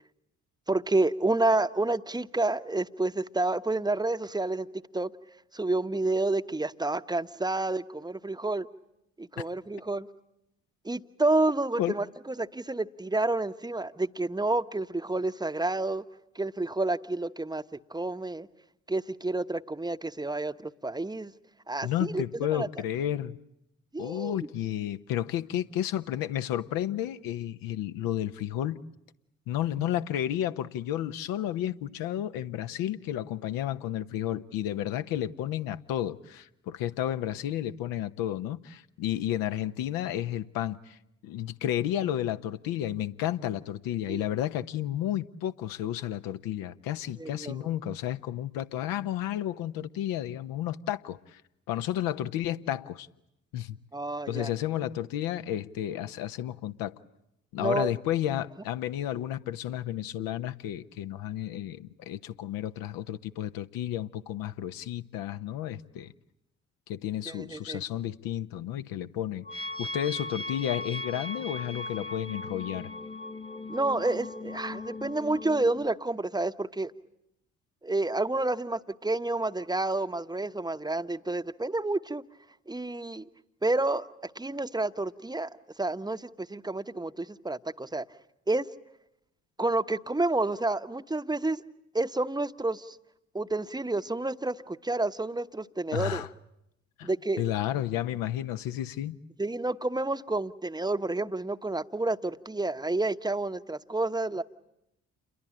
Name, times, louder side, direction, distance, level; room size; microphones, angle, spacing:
voice 1, 0.7-4.7 4.9-5.1 5.5-8.7 9.2-10.1 10.8-16.0 16.3-17.6 17.9-18.5 18.9-21.3 21.7-22.2 22.5-22.7 23.9-24.5 44.1-44.3 47.2-47.6 53.9-54.5 57.6-58.0 67.3-67.8 73.7-76.9 77.8-82.2 82.7-83.2 83.6-84.1 84.3-85.5 85.8-88.0 88.5-88.6 89.6-91.6 91.9-93.0 93.3-96.2 97.0-97.4 99.4-104.4, right 2 dB, 10° right, 1.1 m, -29 dB
voice 2, 21.8-23.4 24.0-28.8 29.5-41.0 41.2-51.4 51.7-53.1 53.5-53.8 54.3-57.0 57.5-66.1 66.9-72.9 95.9-96.3 97.0-97.1 97.4-99.2, left 12 dB, 55° left, 1.1 m, -32 dB
sound 1, 69.4-75.9, left 2 dB, 10° left, 1.3 m, -38 dB
29.0 x 22.5 x 8.9 m
figure-of-eight pair, 45°, 41 cm